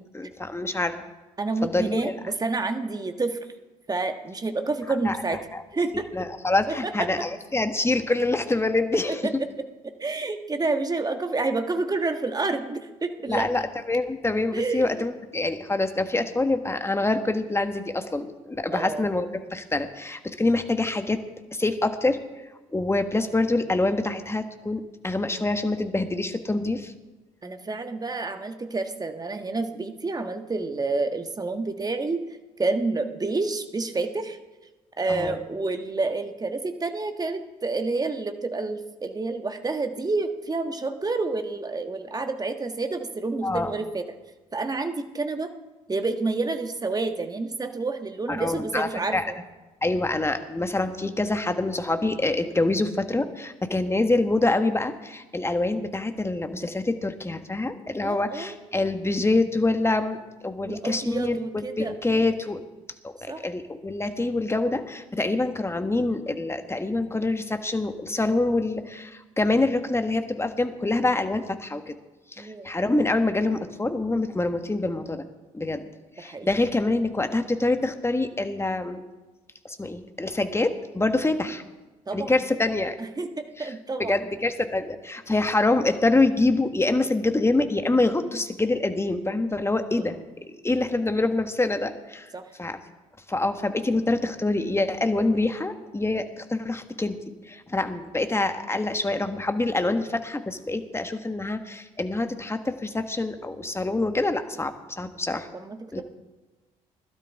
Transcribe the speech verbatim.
فمش عارفة، أنا اتفضلي قولي مدمناه، بس الأول. أنا عندي طفل، فمش هيبقى coffee corner ساعتها. لأ خلاص هن بُصّي هنشيل كل الاحتمالات دي. كده مش هيبقى coffee هيبقى coffee corner في الأرض. لأ، لأ، لأ. تمام، تمام. بُصّي وقت ما يعني خلاص لو في أطفال يبقى هنغيّر كل الplans دي أصلًا، لأ باحس إن آه. الموضوع بتختلف، بتكوني محتاجة حاجات safe أكتر، وplus برضه الألوان بتاعتها تكون أغمق شوية عشان ما تتبهدليش في التنضيف. أنا فعلًا بقى عملت كارثة، إن أنا هنا في بيتي عملت ال الصالون بتاعي كان بيج، بيج فاتح، آآ آه. وال الكراسي التانية كانت اللي هي اللي بتبقى الف اللي هي لوحدها دي فيها مشجّر وال والقعدة بتاعتها سادة بس لون مختلف غير آه. الفاتح، فأنا عندي الكنبة هي بقت ميّالة للسواد، يعني هي نفسها تروح للون الأسود حرام، بس هي على مش فكرة عارفة. أيوه أنا مثلًا في كذا حد من صحابي آآ اتجوزوا في فترة، فكان نازل موضة أوي بقى الألوان بتاعة المسلسلات التركي عارفاها؟ اللي آه، هو آه. البيجات وال وأبيض والكشمير وكده، إمم. والبينكات و صح. ال واللاتيه والجو ده، فتقريبًا كانوا عاملين ال تقريبًا كل الreception والصالون وال وكمان الرُكنة اللي هي بتبقى في جنب كلّها بقى ألوان فاتحة وكده، ياه! حرام من أول ما جالهم أطفال وهُم متمرمطين بالموضوع ده بجد، ده ده غير حقيقي. كمان إنِّك وقتها بتضطري تختاري ال اسمه إيه؟ السجاد برضه فاتح، دي طبعًا. كارثة تانية، بجد دي طبعًا. كارثة تانية، فهي حرام اضطروا يجيبوا يا إمّا سجاد غامق يا إمّا يغطّوا السجاد القديم فاهمة؟ فاللي هو إيه ده؟ إيه اللي إحنا بنعمله في نفسنا ده؟ ف صح. فآه، فبقيتِ مضطرة تختاري يا ألوان مريحة يا تختاري راحتِك أنتِ، فلأ بقيت أقلّق شوية رغم حُبّي للألوان الفاتحة، بس بقيت أشوف إنها إنها تتحط في reception أو الصالون وكده لأ صعب، صعب بصراحة. طب ما تكت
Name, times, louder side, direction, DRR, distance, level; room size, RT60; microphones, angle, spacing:
voice 1, 0.1-1.0 1.6-2.1 5.0-5.2 5.5-5.6 6.1-9.3 13.3-21.2 21.5-22.2 22.7-26.9 35.1-35.4 43.4-43.7 48.3-49.3 49.8-60.2 60.4-62.6 63.0-72.0 72.3-75.2 75.5-75.9 76.2-79.0 79.6-81.6 82.1-83.0 83.6-83.7 84.0-90.2 90.5-92.3 92.6-92.8 93.3-97.2 97.5-105.5 105.9-106.0, left 2 dB, 15° left, 8 dB, 1.5 m, -26 dB
voice 2, 1.4-3.4 3.9-5.4 5.7-6.1 6.8-7.1 9.1-9.2 10.0-13.6 14.5-15.0 18.7-19.1 27.4-32.2 32.6-34.4 35.0-44.1 44.5-45.5 45.9-49.4 58.0-58.6 60.6-62.2 63.3-63.4 72.4-72.7 76.2-76.5 82.1-82.3 83.0-84.3 90.0-90.2 92.3-92.4 105.5-106.0, right 3 dB, 20° right, 7 dB, 1.4 m, -29 dB
20.5 x 12.0 x 3.5 m, 1.2 s
hypercardioid pair, 50°, 17 cm